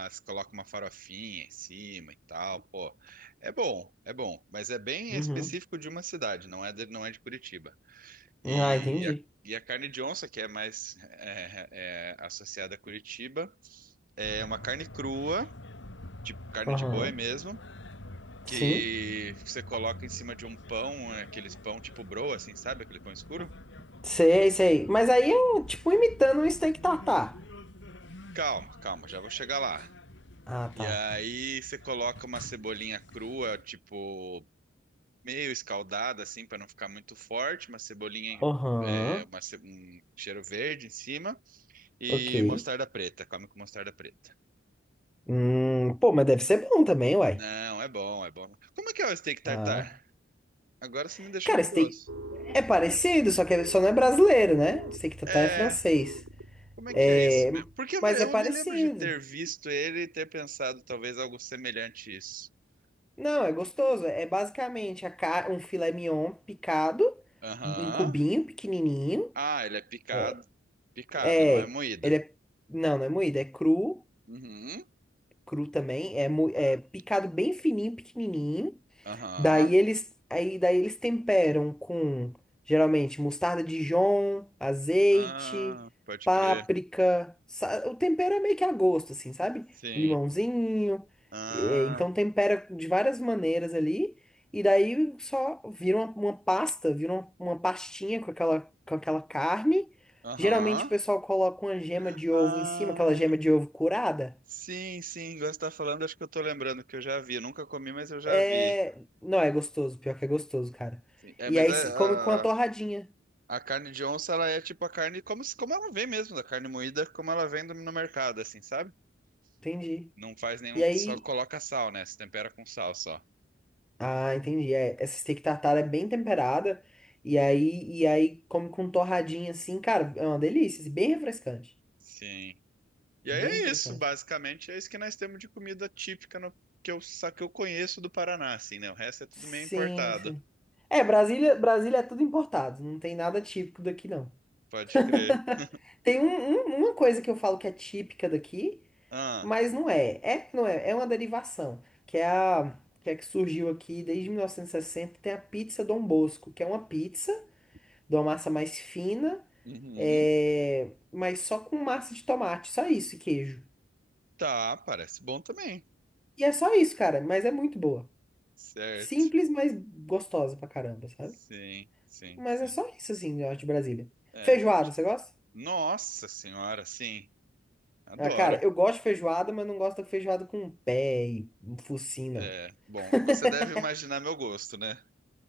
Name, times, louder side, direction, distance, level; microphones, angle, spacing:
voice 1, 0.0-9.1 9.4-13.9 14.2-15.5 16.2-17.6 18.5-23.5 28.3-29.9 30.7-34.4 35.2-38.4 38.8-41.4 41.7-44.3 47.3-50.0 50.8-51.9 53.8-54.1 55.2-55.8 56.8-62.5 67.4-68.2 69.4-70.4 71.0-72.1 74.3-74.9 79.0-79.7 85.1-86.6 89.8-90.2 91.3-92.1 100.2-100.9 102.0-103.4 104.6-108.8 111.2-112.5 113.5-118.9 120.2-123.2 132.1-132.5 133.2-136.5 136.8-140.3 144.7-145.7 149.1-149.5 159.7-160.3 164.4-165.8 168.6-169.3 171.5-171.8 172.1-172.7 174.3-174.6 175.5-177.3 178.1-178.6 182.3-185.0, right 4 dB, 45° right, 2.2 m, -35 dB
voice 2, 5.1-5.5 8.4-9.2 16.7-17.1 18.5-18.8 24.0-27.4 30.5-30.9 38.4-39.2 42.1-42.6 45.3-47.4 49.5-49.8 51.5-51.9 52.5-56.1 56.9-57.6 58.0-59.1 63.2-67.2 67.6-69.3 70.1-70.3 71.2-71.7 72.0-72.2 72.7-74.0 75.5-78.7 79.4-80.0 80.3-82.3 82.7-85.8 86.3-89.7 90.0-91.0 91.5-94.1 94.5-99.9 100.4-104.3 108.3-108.9 109.2-111.0 111.5-113.1 119.6-120.1 120.8-121.1 124.0-126.8 127.2-131.7 133.4-133.6 139.4-140.4 140.9-144.3 144.9-145.6 146.1-148.8 149.4-151.8 152.1-152.8 153.1-157.5 158.1-159.4 160.0-163.6 166.4-168.0 169.0-171.3 172.4-174.1 174.4-175.3 178.2-182.5 183.1-183.8, equal, 5° left, 0.5 m, -27 dB
sound 1, 14.2-33.6, left 1 dB, 65° left, 2.6 m, -47 dB
sound 2, 52.1-57.8, right 1 dB, 85° right, 6.1 m, -42 dB
head